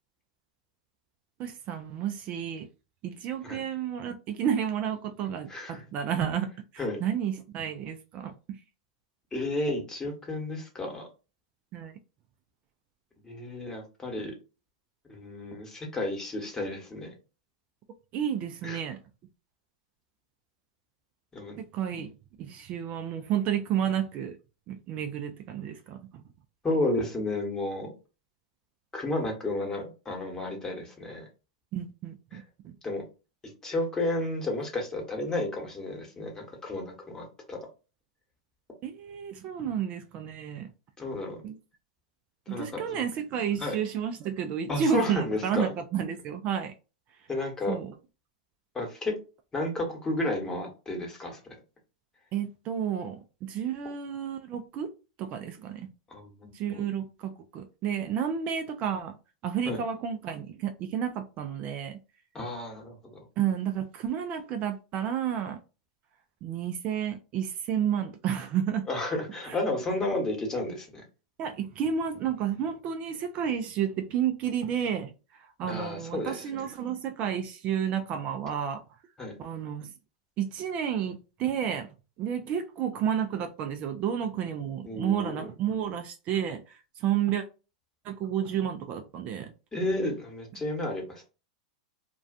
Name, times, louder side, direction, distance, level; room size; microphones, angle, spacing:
voice 1, 1.4-2.7 3.0-8.6 11.7-11.9 18.1-19.0 21.7-22.1 22.4-24.4 24.7-26.2 31.7-32.7 38.8-40.7 41.4-41.6 42.5-46.7 47.7-47.9 52.3-54.9 55.2-55.9 56.5-59.2 59.4-62.0 63.4-65.6 66.4-68.9 69.4-69.5 71.4-78.8 79.4-79.9 80.4-81.9 82.2-87.4 88.0-89.5, right 8 dB, 40° right, 0.4 m, -31 dB
voice 2, 5.5-5.8 6.8-7.0 9.3-11.1 13.2-14.3 15.1-17.1 18.6-18.8 21.3-21.6 26.6-27.9 28.9-31.3 32.3-32.4 32.8-33.0 33.6-37.6 41.0-41.4 42.5-43.0 43.6-43.8 44.7-45.7 47.3-47.8 48.7-49.1 49.5-51.4 56.1-56.9 59.6-59.8 62.3-63.2 68.9-71.0 75.7-76.7 79.2-79.3 84.9-85.5 89.7-91.2, left 2 dB, 20° left, 1.1 m, -32 dB
2.4 x 2.2 x 2.3 m
hypercardioid pair, 100°, 3 cm